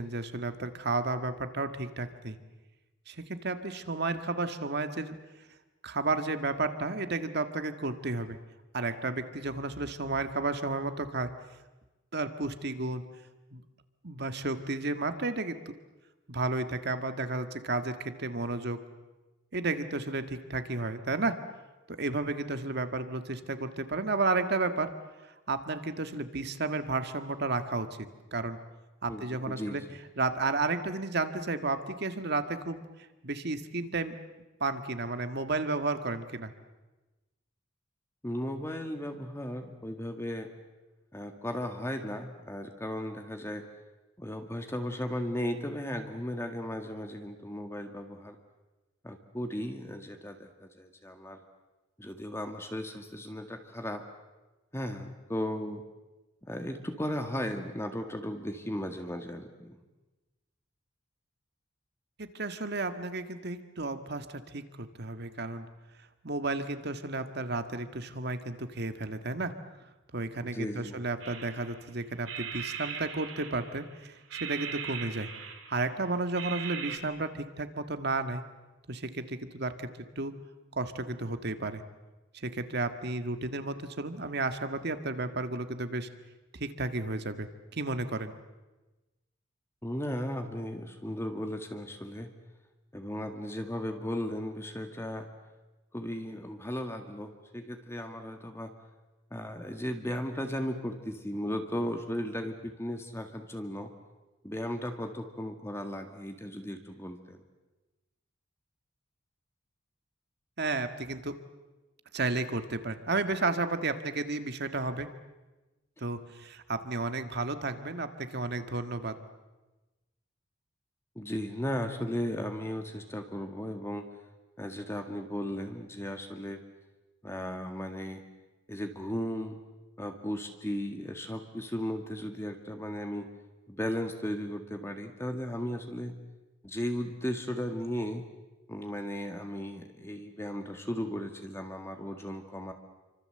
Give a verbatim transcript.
যে আসলে আপনার খাওয়া-দাওয়ার ব্যাপারটাও ঠিকঠাক নেই। সেক্ষেত্রে আপনি সময়ের খাবার সময়ে যে খাবার যে ব্যাপারটা এটা কিন্তু আপনাকে করতেই হবে। আর একটা ব্যক্তি যখন আসলে সময়ের খাবার সময় মতো খায়, তার পুষ্টিগুণ বা শক্তির যে মাত্রা এটা কিন্তু ভালোই থাকে। আবার দেখা যাচ্ছে কাজের ক্ষেত্রে মনোযোগ এটা কিন্তু আসলে ঠিকঠাকই হয়, তাই না? তো এভাবে কিন্তু আসলে ব্যাপারগুলো চেষ্টা করতে পারেন। আবার আরেকটা ব্যাপার, আপনার কিন্তু আসলে বিশ্রামের ভারসাম্যটা রাখা উচিত। কারণ হুম, আপনি যখন জি, আসলে জি। রাত আর আরেকটা জিনিস জানতে চাইবো, আপনি কি আসলে রাতে খুব বেশি স্ক্রিন টাইম পান কিনা? মানে মোবাইল ব্যবহার করেন কিনা? মোবাইল ব্যবহার ওইভাবে আ করা হয় না। আর কারণ দেখা যায় ওই অভ্যাসটা অবশ্য আমার নেই। তবে হ্যাঁ, ঘুমের আগে মাঝে, মাঝে কিন্তু মোবাইল ব্যবহার আ করি। আ যেটা দেখা যায় যে আমার যদিও বা আমার শরীর-স্বাস্থ্যের জন্য এটা খারাপ। হ্যাঁ? তো আ একটু করা হয়। নাটক-টাটক দেখি মাঝে, মাঝে আরকি। এক্ষেত্রে আসলে আপনাকে কিন্তু একটু অভ্যাসটা ঠিক করতে হবে। কারণ মোবাইল কিন্তু আসলে আপনার রাতের একটু সময় কিন্তু খেয়ে ফেলে, তাই না? তো এখানে জি, কিন্তু জি। আসলে আপনার দেখা যাচ্ছে যেখানে আপনি বিশ্রামটা করতে পারতেন, সেটা কিন্তু কমে যায়। আরেকটা মানুষ যখন আসলে বিশ্রামটা ঠিকঠাক মতো না নেয়, তো সেক্ষেত্রে কিন্তু তার ক্ষেত্রে একটু কষ্ট কিন্তু হতেই পারে। সেক্ষেত্রে আপনি রুটিনের মধ্যে চলুন। আমি আশাবাদী আপনার ব্যাপারগুলো কিন্তু বেশ ঠিকঠাকই হয়ে যাবে। কি মনে করেন? না, আপনি সুন্দর বলেছেন আসলে। এবং আপনি যেভাবে বললেন বিষয়টা খুবই ভালো লাগলো। সেক্ষেত্রে আমার হয়তোবা আ এই যে ব্যায়ামটা যে আমি করতেছি মূলত শরীরটাকে ফিটনেস রাখার জন্য ব্যায়ামটা কতক্ষণ করা লাগে এটা যদি একটু বলতেন। হ্যাঁ, আপনি কিন্তু চাইলেই করতে পারেন। আমি বেশ আশাবাদী আপনাকে দিয়ে বিষয়টা হবে। তো আপনি অনেক ভালো থাকবেন। আপনাকে অনেক ধন্যবাদ। জি, না আসলে আমিও চেষ্টা করব এবং আ যেটা আপনি বললেন যে আসলে আ মানে এই যে ঘুম, আ পুষ্টি এ সবকিছুর মধ্যে যদি একটা মানে আমি ব্যালেন্স তৈরি করতে পারি, তাহলে আমি আসলে যেই উদ্দেশ্যটা নিয়ে উম মানে আমি এই ব্যায়ামটা শুরু করেছিলাম আমার ওজন কমা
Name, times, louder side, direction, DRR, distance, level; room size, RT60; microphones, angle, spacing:
voice 1, 0.0-2.4 3.1-5.2 5.8-8.4 8.7-11.3 12.1-13.0 13.5-13.6 14.0-15.6 16.3-18.8 19.5-21.4 21.9-24.9 25.5-28.6 29.0-29.8 30.2-32.9 33.2-34.1 34.6-36.5 62.2-65.7 66.2-69.5 70.1-75.3 75.7-78.4 78.9-79.9 80.2-80.3 80.8-81.8 82.3-86.1 86.5-88.3 110.6-111.4 112.1-115.1 116.0-119.2, right 3 dB, 55° right, 9 dB, 1.8 m, -32 dB
voice 2, 29.1-30.0 38.2-40.5 41.1-43.6 44.2-48.4 49.0-51.4 52.0-54.0 54.7-55.8 56.4-59.8 70.4-71.0 89.8-92.3 92.9-95.3 95.9-98.7 99.3-103.9 104.4-107.4 121.2-124.1 124.6-126.6 127.2-128.2 128.7-129.6 130.0-133.3 133.7-136.1 136.6-138.2 138.7-142.7, equal, 15° left, 5 dB, 1.9 m, -36 dB
sound 1, 71.2-71.9 72.2-73.9 74.3-76.0 76.3-77.0, right 7 dB, 85° right, 3.4 m, -39 dB
28.5 x 25.0 x 7.9 m, 1.1 s
head